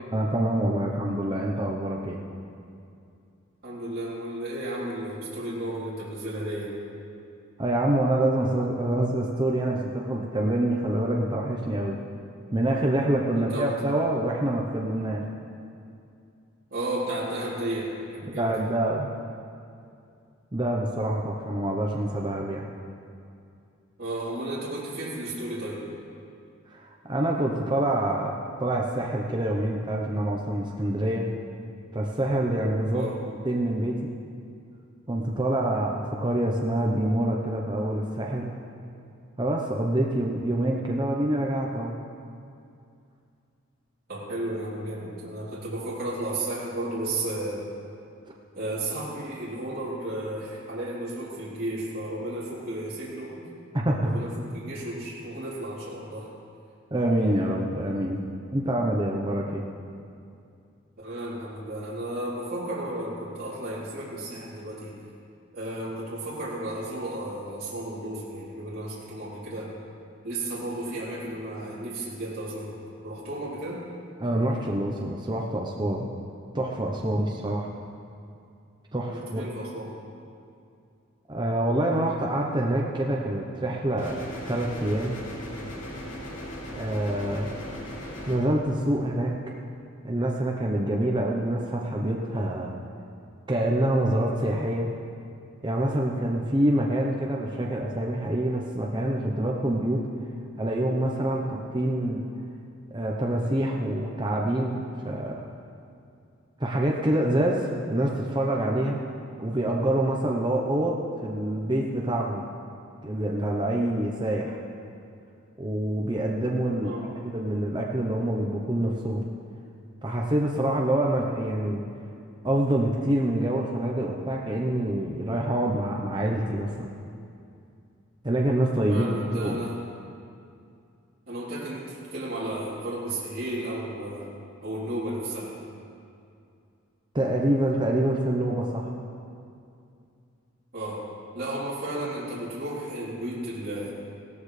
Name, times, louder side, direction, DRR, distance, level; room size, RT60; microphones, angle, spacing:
voice 1, 0.1-2.2 7.6-12.0 12.5-15.2 18.3-19.1 20.5-22.7 26.7-28.3 28.6-31.3 31.9-33.1 33.4-33.9 35.1-38.5 39.4-41.9 53.7-54.1 56.9-58.2 58.5-59.6 74.2-76.1 76.5-77.7 78.9-79.4 81.3-85.2 86.7-87.5 88.3-89.3 90.0-92.7 93.5-94.9 95.6-100.0 100.6-102.3 102.9-105.4 106.6-109.0 109.4-112.4 113.0-114.6 115.6-116.9 117.2-119.2 120.0-121.8 122.4-126.9 128.2-129.6 137.1-138.9, right 1 dB, 20° right, -2 dB, 0.9 m, -26 dB
voice 2, 3.6-6.8 13.3-13.7 16.7-18.7 24.0-25.9 32.9-33.2 44.1-47.6 48.6-53.5 54.0-56.3 61.0-65.0 65.5-69.7 70.2-73.8 79.1-80.0 116.8-117.1 128.9-129.8 131.3-134.3 134.6-135.6 140.7-141.0 141.3-143.9, right 1 dB, 50° right, -9 dB, 3.6 m, -33 dB
sound 1, 84.0-88.4, equal, 65° left, 3.5 m, -38 dB
17.5 x 14.0 x 3.3 m, 2.5 s
head